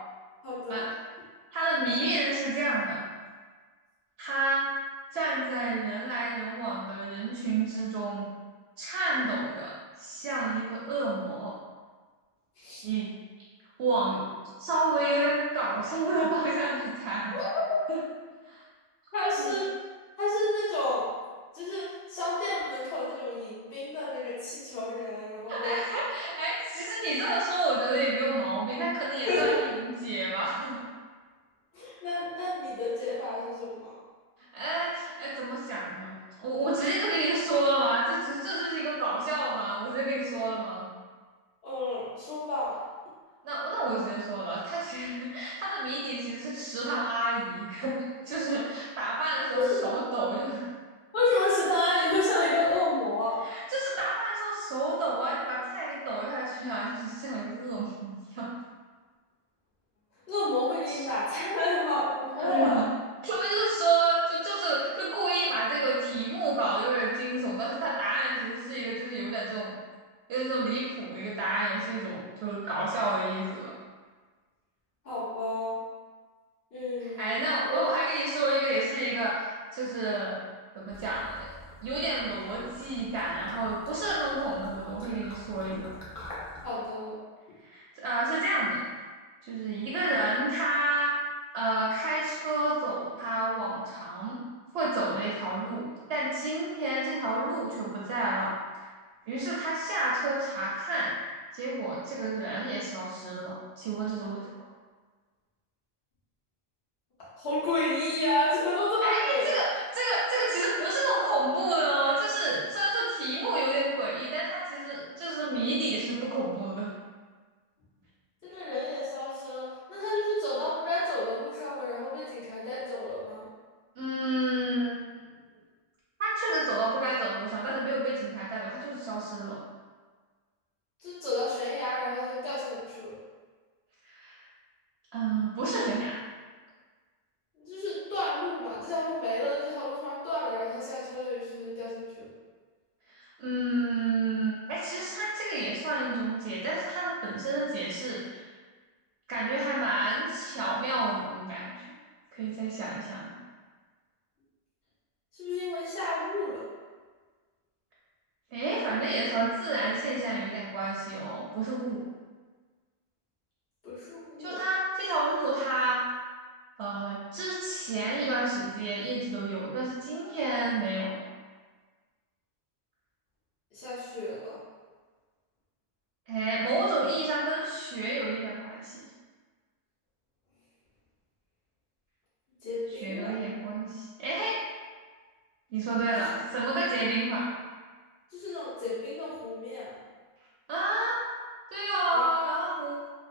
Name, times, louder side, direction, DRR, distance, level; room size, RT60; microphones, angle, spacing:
voice 1, 0.4-0.8 12.6-12.8 17.3-17.8 19.1-19.7 20.2-21.1 21.5-25.8 29.3-29.6 31.7-33.9 41.6-42.8 49.5-49.9 51.1-53.4 60.3-62.8 75.0-75.8 76.7-77.4 77.6-77.8 86.6-87.1 107.4-109.5 110.4-110.5 118.4-123.5 131.0-133.2 137.6-142.3 155.4-156.7 163.8-164.6 173.7-174.6 182.6-183.3 186.2-186.3 188.3-190.0 192.1-192.2, left 2 dB, 65° left, -10 dB, 1.1 m, -30 dB
voice 2, 1.5-3.0 4.2-4.7 5.1-8.2 8.8-9.7 10.0-11.5 12.8-13.1 13.8-14.2 14.6-17.3 17.9-18.0 18.4-18.6 19.4-19.6 25.5-30.8 34.5-40.9 43.4-50.7 53.4-58.5 60.9-61.1 62.4-62.9 63.2-69.7 70.3-73.7 77.0-80.4 80.7-81.5 81.8-85.9 87.6-88.8 89.4-91.1 91.5-94.4 94.7-98.9 99.3-101.1 101.5-104.5 109.0-116.9 124.0-125.2 126.2-129.6 134.0-134.4 135.1-136.1 143.1-148.5 149.3-151.7 152.3-153.3 158.5-162.0 164.4-166.0 166.8-171.2 176.3-179.0 182.9-184.6 185.7-187.5 190.7-191.2 191.7-193.1, right 2 dB, 75° right, -7 dB, 0.8 m, -30 dB
Gurgling / Liquid, 80.9-86.7, left 1 dB, 40° left, 0.6 m, -46 dB
2.6 x 2.4 x 2.5 m, 1.4 s
omnidirectional pair, 1.1 m